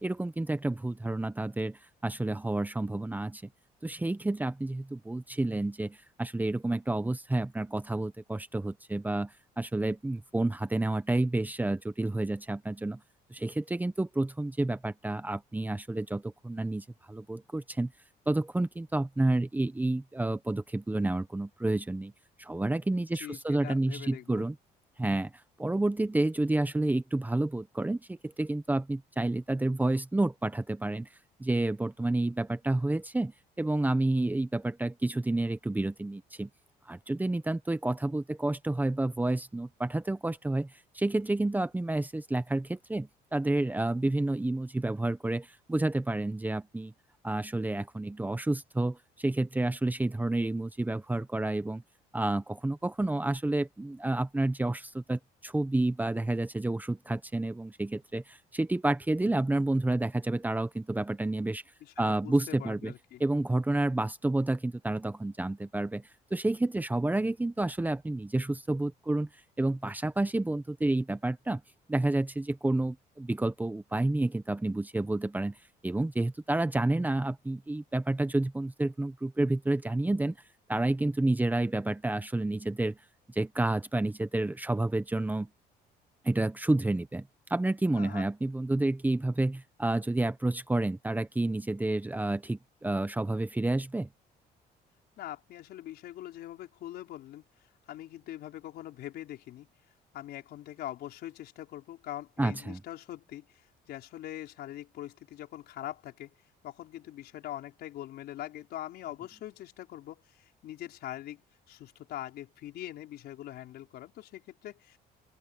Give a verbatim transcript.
এরকম কিন্তু একটা ভুল ধারণা তাদের আসলে হওয়ার সম্ভাবনা আছে। তো সেই ক্ষেত্রে আপনি যেহেতু বলছিলেন যে, আসলে এরকম একটা অবস্থায় আপনার কথা বলতে কষ্ট হচ্ছে বা আসলে উম ফোন হাতে নেওয়াটাই বেশ আ জটিল হয়ে যাচ্ছে আপনার জন্য। তো সেক্ষেত্রে কিন্তু প্রথম যে ব্যাপারটা আপনি আসলে যতক্ষণ না নিজে ভালো বোধ করছেন, ততক্ষণ কিন্তু আপনার এ এই আ পদক্ষেপগুলো নেওয়ার কোনো প্রয়োজন নেই। সবার আগে নিজের জি, এটা সুস্থতাটা ভেবে নিশ্চিত দেখব। করুন। হ্যাঁ, পরবর্তীতে যদি আসলে একটু ভালো বোধ করেন, সেক্ষেত্রে কিন্তু আপনি চাইলে তাদের ভয়েস নোট পাঠাতে পারেন। যে বর্তমানে এই ব্যাপারটা হয়েছে এবং আমি এই ব্যাপারটা কিছুদিনের একটু বিরতি নিচ্ছি। আর যদি নিতান্তই কথা বলতে কষ্ট হয় বা ভয়েস নোট পাঠাতেও কষ্ট হয়, সেক্ষেত্রে কিন্তু আপনি মেসেজ লেখার ক্ষেত্রে তাদের আ বিভিন্ন ইমোজি ব্যবহার করে বোঝাতে পারেন যে আপনি আ আসলে এখন একটু অসুস্থ। সেক্ষেত্রে আসলে সেই ধরনের ইমোজি ব্যবহার করা এবং আ কখনো, কখনো আসলে উম আ আপনার যে অসুস্থতার ছবি বা দেখা যাচ্ছে যে ওষুধ খাচ্ছেন এবং সেক্ষেত্রে সেটি পাঠিয়ে দিলে আপনার বন্ধুরা দেখা যাবে তারাও কিন্তু ব্যাপারটা নিয়ে বেশ আ বিষয়টা বুঝতে বুঝতে পারবে পারবে আরকি। এবং ঘটনার বাস্তবতা কিন্তু তারা তখন জানতে পারবে। তো সেই ক্ষেত্রে সবার আগে কিন্তু আসলে আপনি নিজে সুস্থ বোধ করুন এবং পাশাপাশি বন্ধুদের এই ব্যাপারটা দেখা যাচ্ছে যে কোনো বিকল্প উপায় নিয়ে কিন্তু আপনি বুঝিয়ে বলতে পারেন এবং যেহেতু তারা জানে না আপনি এই ব্যাপারটা যদি বন্ধুদের কোনো গ্রুপের ভিতরে জানিয়ে দেন, তারাই কিন্তু নিজেরাই ব্যাপারটা আসলে নিজেদের যে কাজ বা নিজেদের স্বভাবের জন্য এটা শুধরে নিবে। আপনার কি মনে হয় আপনি বন্ধুদের কি এইভাবে আ যদি অ্যাপ্রোচ করেন, তারা কি নিজেদের আ ঠিক আ স্বভাবে ফিরে আসবে? না, আপনি আসলে বিষয়গুলো যেভাবে খুলে বললেন, আমি কিন্তু এভাবে কখনো ভেবে দেখিনি। আমি এখন থেকে অবশ্যই চেষ্টা করব। কারণ এই আচ্ছা। জিনিসটাও সত্যি যে আসলে শারীরিক পরিস্থিতি যখন খারাপ থাকে, তখন কিন্তু বিষয়টা অনেকটাই গোলমেলে লাগে। তো আমি অবশ্যই চেষ্টা করব নিজের শারীরিক সুস্থতা আগে ফিরিয়ে এনে বিষয়গুলো হ্যান্ডেল করার। তো সেক্ষেত্রে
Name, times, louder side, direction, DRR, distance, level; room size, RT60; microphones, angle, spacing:
voice 1, 0.0-3.4 3.8-13.0 13.3-17.9 18.3-22.1 22.4-24.6 25.0-25.3 25.6-31.1 31.4-36.5 36.9-46.9 47.2-51.8 52.1-61.6 62.0-62.9 63.2-69.3 69.6-71.6 71.9-75.6 75.8-80.4 80.7-83.0 83.3-85.5 86.2-94.1 102.4-102.8, right 2 dB, 10° right, 1.1 m, -30 dB
voice 2, 23.2-24.4 61.8-63.2 87.9-88.2 95.2-97.4 97.9-99.7 100.1-106.3 106.6-111.4 111.7-115.0, left 13 dB, 70° left, 4.6 m, -43 dB
open air
cardioid pair, 110°, 17 cm